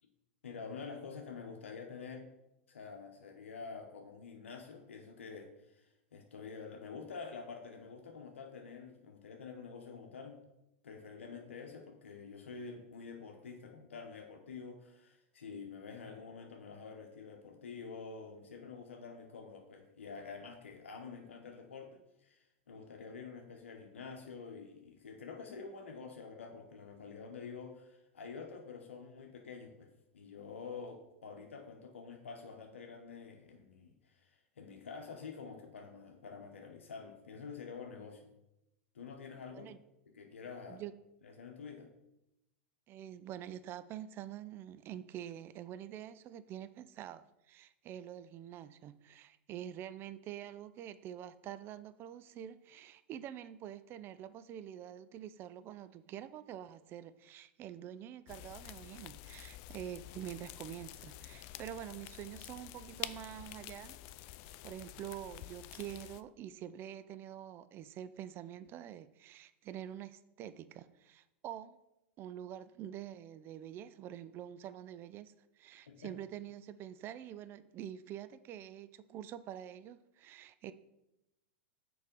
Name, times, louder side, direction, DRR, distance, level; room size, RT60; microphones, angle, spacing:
voice 1, 0.4-2.3 2.7-10.4 10.8-38.3 38.9-39.7 40.1-40.8 41.2-41.9 75.9-76.1, left 5 dB, 80° left, 3 dB, 0.9 m, -48 dB
voice 2, 42.9-64.0 64.6-71.8 72.2-80.7, right 11 dB, 35° right, 14 dB, 0.4 m, -46 dB
Forest after winter, 58.3-66.2, left 15 dB, 50° left, 0.4 m, -48 dB
6.5 x 4.7 x 5.3 m, 0.88 s
hypercardioid pair, 100°, 7 cm